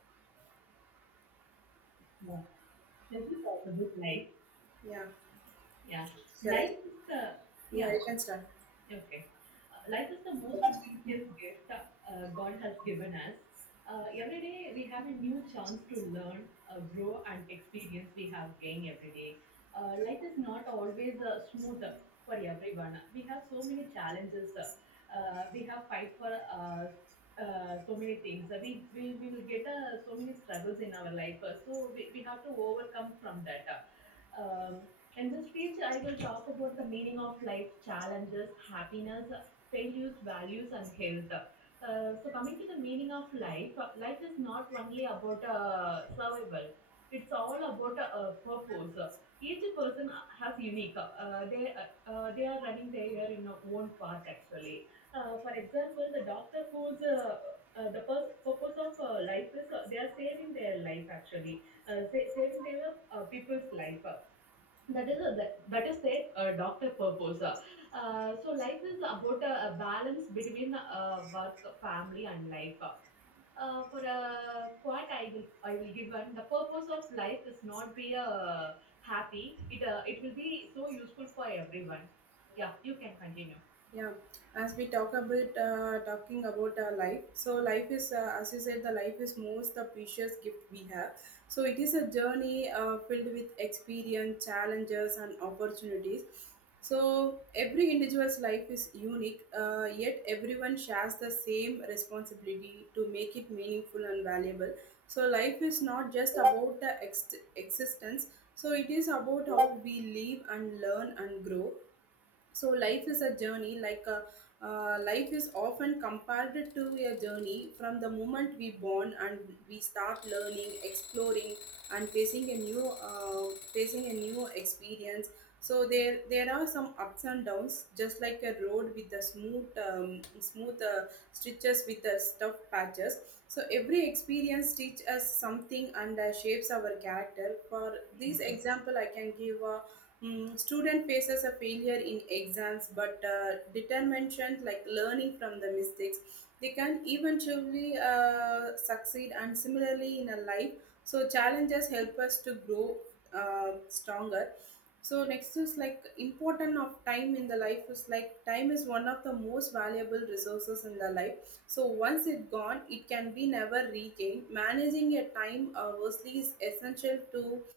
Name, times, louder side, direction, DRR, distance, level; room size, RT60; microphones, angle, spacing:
voice 1, 3.1-4.2 5.8-6.7 7.1-7.4 7.7-8.0 8.9-9.2 9.5-13.4 13.8-19.4 19.7-27.0 27.4-34.9 35.1-39.4 39.7-46.7 47.1-49.1 49.4-64.2 64.9-72.9 73.5-78.7 79.0-82.1 82.6-83.6 138.2-138.4, right 1 dB, 90° right, -3 dB, 0.7 m, -39 dB
voice 2, 7.7-8.4 10.5-10.8 11.0-11.1 83.9-84.2 84.5-91.1 91.6-96.2 96.9-104.7 105.2-108.2 108.6-111.7 112.6-114.2 114.6-121.5 121.9-125.2 125.6-130.2 130.5-131.1 131.4-133.1 133.6-139.8 140.2-146.1 146.6-150.7 151.1-152.9 153.3-154.5 155.0-155.9 156.2-161.3 161.8-167.6, right 4 dB, 35° right, 5 dB, 0.4 m, -34 dB
Alarm, 114.8-115.8 116.4-117.8 120.2-124.7 128.0-128.1 130.2-130.3, left 6 dB, 60° left, 0.5 m, -49 dB
2.3 x 2.0 x 2.7 m, 0.41 s
hypercardioid pair, 95°, 5 cm